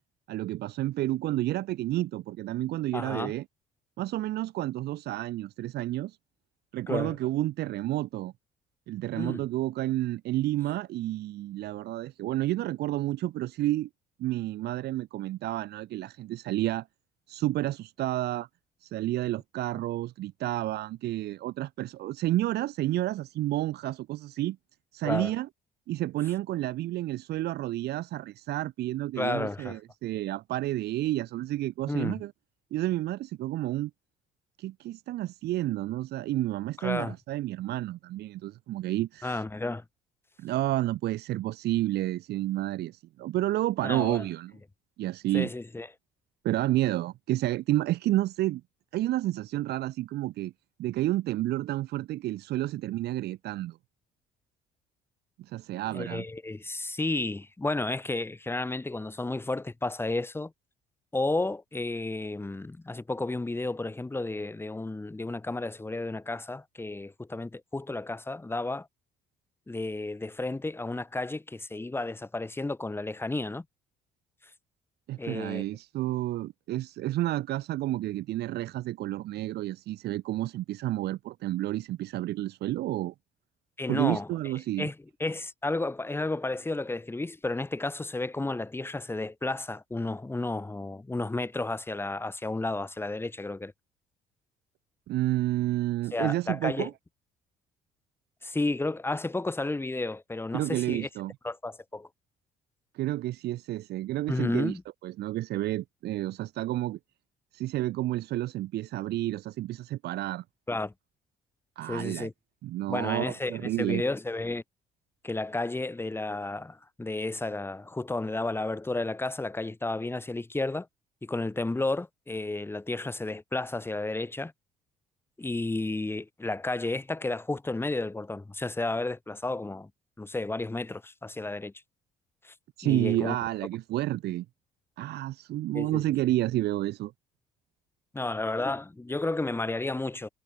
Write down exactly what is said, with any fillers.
a lo que pasó en Perú cuando yo era pequeñito, porque también cuando yo era Ajá, bebé, más o menos cuántos, dos años, tres años, recuerdo claro. que hubo un terremoto, el terremoto Mm, que hubo acá en, en Lima, y la verdad es que, bueno, yo no recuerdo mucho, pero sí mi madre me comentaba, ¿no? De que la gente salía súper asustada, salía de los carros, gritaban, que otras personas, señoras, señoras así, monjas o cosas así, claro, salían y se ponían con la Biblia en el suelo arrodilladas a rezar, pidiendo que Dios claro. se, se ampare de ellas, o no sé qué cosa. Y yo me Mm, quedo- y, o sea, mi madre se quedó como un, ¿qué, qué están haciendo? ¿No? O sea, y mi mamá está claro. embarazada de mi hermano también, entonces como que ahí, Ah, mira. no, no puede ser posible, decía mi madre y así, ¿no? Pero luego paró, Ah, bueno. obvio, ¿no? Y Sí, así, sí, sí. pero da miedo, que se, te ima- es que no sé, hay una sensación rara así como que, de que hay un temblor tan fuerte que el suelo se termina agrietando, o sea, se abra. Eh, sí, bueno, es que generalmente cuando son muy fuertes pasa eso. O eh, hace poco vi un video, por ejemplo, de, de un, de una cámara de seguridad de una casa que justamente, justo la casa daba de, de frente a una calle que se iba desapareciendo con la lejanía, ¿no? Espera, Eh, eso es, es una casa como que, que tiene rejas de color negro y así se ve cómo se empieza a mover por temblor y se empieza a abrir el suelo. o- eh, Porque he visto no, algo así. es, es algo, es algo parecido a lo que describís, pero en este caso se ve cómo la Tierra se desplaza unos, unos, unos metros hacia la, hacia un lado, hacia la derecha, creo que era. O Mm, ¿es de sea, hace la poco? calle. Sí, creo que hace poco salió el video, pero no Creo sé que lo he si ese visto. temblor fue hace poco. Creo que sí es ese. Creo que es el que he Ujú. visto, pues, ¿no? Que se ve, eh, o sea, está como, que- sí se ve como el suelo se empieza a abrir, o sea, se empieza a separar. Claro, sí, sí, ¡Hala! sí. Bueno, en No, ese, en ese terrible. video se ve que la calle de la, de esa, justo donde daba la abertura de la casa, la calle estaba bien hacia la izquierda y con el temblor eh, la tierra se desplaza hacia la derecha y la calle esta queda justo en medio del portón. O sea, se debe haber desplazado como, no sé, varios metros hacia la derecha. Y es Sí, como... ¡hala! ¡Qué fuerte! Ah, su- Sí, no, no sí, sé sí, qué sí. haría si veo eso. No, la verdad, yo creo que me marearía mucho.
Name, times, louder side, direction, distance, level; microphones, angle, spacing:
voice 1, 0.3-3.4 4.0-6.2 6.7-8.3 8.9-13.9 14.2-16.9 17.3-18.5 18.8-24.6 24.9-25.5 25.9-32.3 32.7-33.9 34.6-39.4 40.4-44.5 45.0-45.5 46.4-48.6 48.9-50.5 50.8-53.8 55.4-56.2 75.1-83.1 83.9-84.9 95.1-96.9 100.5-101.3 102.9-107.0 107.5-110.4 111.8-112.3 112.6-114.0 132.8-134.5 135.0-137.1, right 15 dB, 75° right, 5.3 m, -30 dB
voice 2, 2.9-3.3 6.9-7.1 9.1-9.4 25.0-25.3 29.2-29.8 31.9-32.2 36.8-37.1 39.2-39.8 43.8-44.3 45.3-45.9 55.9-60.5 61.1-68.9 69.7-73.6 75.2-75.6 83.8-84.3 84.8-84.9 85.2-93.7 96.1-96.9 98.4-101.1 101.4-102.1 104.3-104.8 110.7-110.9 111.8-112.3 112.9-114.6 115.2-120.9 121.2-124.5 125.4-129.9 130.2-131.7 132.4-132.5 132.8-133.4 135.7-136.0 138.1-140.3, left 2 dB, 15° left, 4.5 m, -32 dB
cardioid pair, 110°, 17 cm